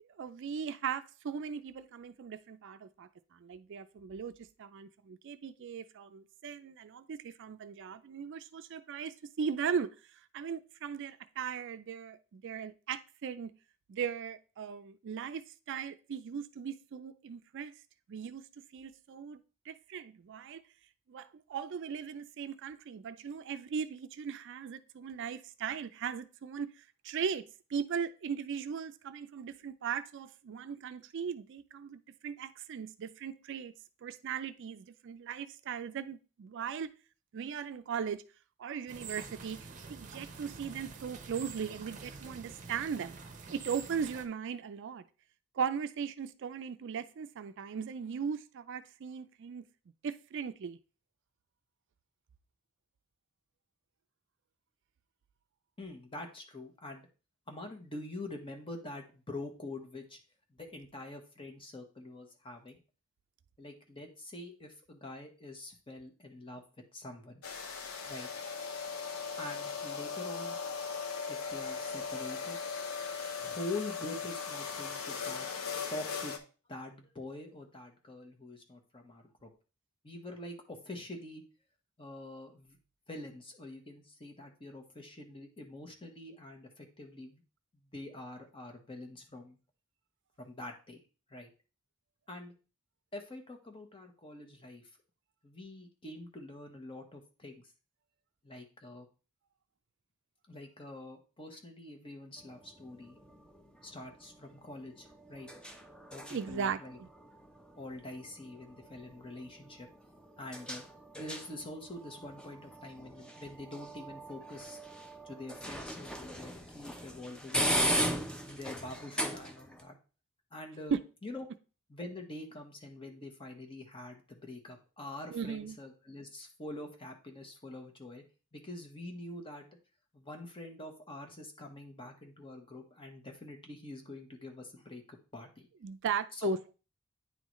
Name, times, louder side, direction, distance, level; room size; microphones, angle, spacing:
voice 1, 0.0-9.9 10.3-13.5 13.9-17.7 18.1-18.4 18.7-19.4 19.7-20.6 21.1-33.7 34.0-36.9 37.3-38.2 38.6-43.2 43.5-45.0 45.5-49.6 50.0-50.8 106.3-107.1 120.9-121.0 125.3-125.8 135.8-136.7, right 7 dB, 55° right, 0.4 m, -38 dB
sound 1, 38.9-44.3, right 5 dB, 35° right, 0.8 m, -47 dB
voice 2, 55.8-57.1 57.5-60.2 60.5-62.8 63.6-66.6 66.9-67.4 68.1-68.3 69.4-70.6 71.3-72.6 73.4-75.5 75.9-79.5 80.0-81.4 82.0-82.8 83.1-87.4 87.7-89.6 90.4-91.0 91.3-91.5 92.3-92.5 93.1-94.9 95.4-97.6 98.4-99.1 100.5-103.2 103.8-105.5 106.1-107.0 107.8-109.9 110.4-110.8 111.1-114.8 115.2-118.0 118.5-120.0 120.5-121.5 121.9-128.2 128.5-129.7 130.1-135.7 136.3-136.6, left 2 dB, 25° left, 1.1 m, -45 dB
sound 2, 67.4-76.4, left 5 dB, 85° left, 0.8 m, -38 dB
sound 3, 102.4-119.8, equal, 5° left, 0.6 m, -39 dB
9.5 x 3.9 x 3.1 m
head